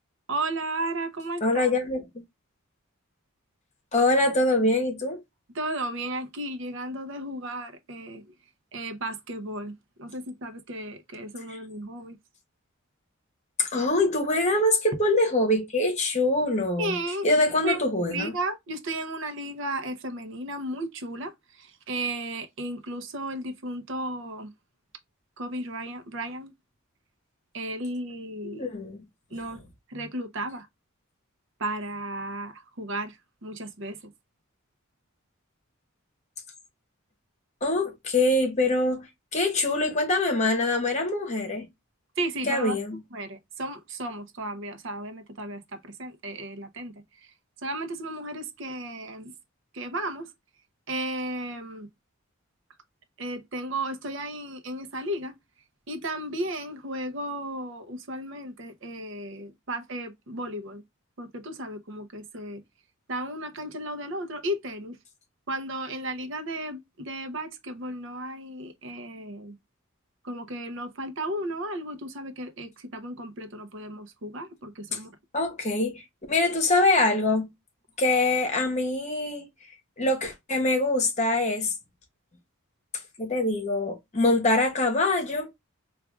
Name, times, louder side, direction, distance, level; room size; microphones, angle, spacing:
voice 1, 0.3-1.7 5.5-8.3 8.7-9.7 10.0-12.2 16.8-17.8 18.1-24.5 25.4-26.5 27.5-28.7 29.3-29.6 29.9-30.7 31.6-34.0 42.2-42.8 43.1-46.9 47.6-49.3 49.7-50.3 50.9-51.9 53.2-55.3 55.9-60.8 61.2-62.6 63.1-65.0 65.5-69.6 70.2-75.1, right 1 dB, 60° right, 0.7 m, -34 dB
voice 2, 1.4-2.0 3.9-5.2 11.5-11.6 13.6-17.0 17.2-18.3 28.5-29.0 37.6-39.1 39.3-41.7 42.5-43.0 74.9-75.0 75.3-77.5 78.0-79.4 80.0-81.7 83.2-85.6, left 2 dB, 35° left, 1.1 m, -24 dB
4.6 x 2.5 x 2.3 m
head